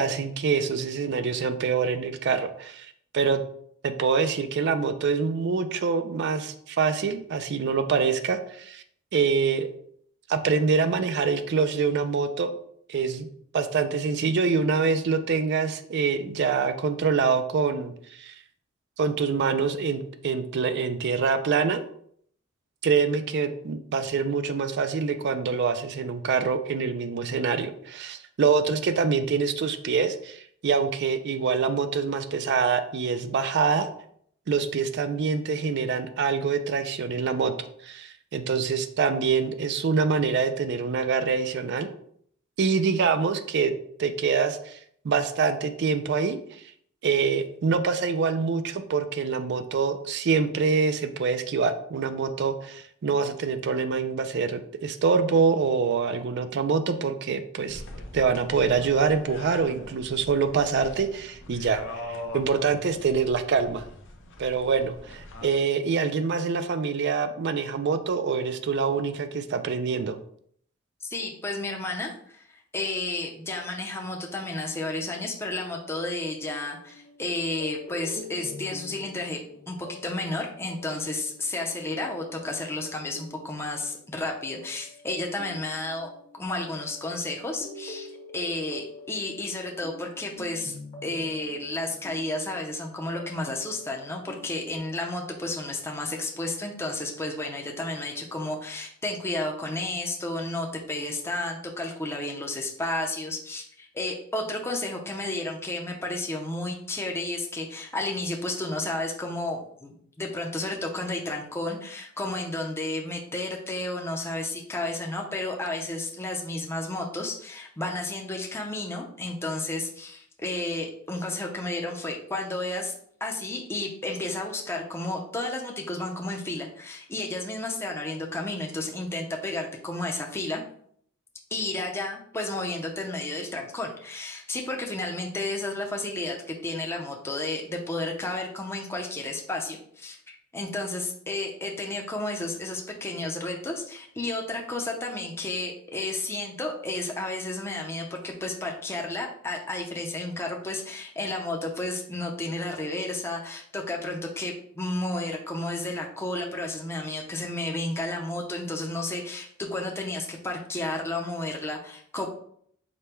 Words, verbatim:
hacen que esos escenarios sean peor en el carro. Pero te puedo decir que la moto es mucho más fácil, así no lo parezca. Eh, Aprender a manejar el clutch de una moto es bastante sencillo y una vez lo tengas eh, ya controlado con, con tus manos en, en pla- en tierra plana, créeme que va a ser mucho más fácil de cuando lo haces en un carro en el mismo escenario. Lo otro es que también tienes tus pies y aunque igual la moto es más pesada y es bajada, los pies también te generan algo de tracción en la moto. Entonces también es una manera de tener un agarre adicional y digamos que te quedas bastante tiempo ahí. Eh, no pasa igual mucho porque en la moto siempre se puede esquivar. Una moto no vas a tener problema en va a ser estorbo o alguna otra moto porque pues te van a poder ayudar, empujar o incluso solo pasarte y ya. Lo importante es tener la calma. Pero bueno, eh, ¿y alguien más en la familia maneja moto o eres tú la única que está aprendiendo? Sí, pues mi hermana eh, ya maneja moto también hace varios años, pero la moto de ella eh, pues es, tiene su cilindraje un poquito menor, entonces se acelera o toca hacer los cambios un poco más rápido. Ella también me ha dado como algunos consejos eh, y, y sobre todo porque pues eh, las caídas a veces son como lo que más asustan, ¿no? Porque en la moto pues uno está más expuesto, entonces pues bueno, ella también me ha dicho como ten cuidado con esto, no te pegues tanto, calcula bien los espacios. Eh, otro consejo que me dieron que me pareció muy chévere y es que al inicio pues tú no sabes cómo, de pronto sobre todo cuando hay trancón, como en dónde meterte o no sabes si cabes o no, pero a veces las mismas motos van haciendo el camino, entonces eh, un consejo que me dieron fue cuando veas así y empieza a buscar como todas las moticos van como en fila y ellas mismas te van abriendo camino, entonces intenta pegarte como a esa fila e ir allá pues moviéndote en medio del trancón. Sí, porque finalmente esa es la facilidad que tiene la moto de, de poder caber como en cualquier espacio. Entonces eh, he tenido como esos, esos pequeños retos y otra cosa también que eh, siento es a veces me da miedo porque pues parquearla a, a diferencia de un carro pues en la moto pues no tiene la reversa, toca de pronto que mover como desde la cola, pero a veces me da miedo que se me venga la moto, entonces no sé, tú cuando tenías que parquearla o moverla,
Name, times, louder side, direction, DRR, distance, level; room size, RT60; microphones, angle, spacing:
voice 1, 0.0-2.9 3.1-3.4 3.8-8.8 9.1-9.7 10.3-12.5 12.9-13.3 13.5-17.9 18.2-18.4 19.0-21.8 22.8-33.9 34.5-37.5 37.8-41.9 42.6-43.7 44.0-44.8 45.0-46.4 47.0-57.8 58.1-61.8 62.1-63.9 64.4-70.2, right 5 dB, 55° right, 10 dB, 0.4 m, -25 dB
sound 1, 57.7-65.4, left 1 dB, 60° left, 0.7 m, -42 dB
voice 2, 71.0-72.5 72.7-79.4 79.7-86.1 86.4-90.8 91.0-122.9 123.2-130.6 131.5-162.3, left 2 dB, 10° left, 1 dB, 0.6 m, -32 dB
sound 2, 75.5-94.8, left 2 dB, 35° left, 0.9 m, -46 dB
5.1 x 2.2 x 4.3 m, 0.64 s
head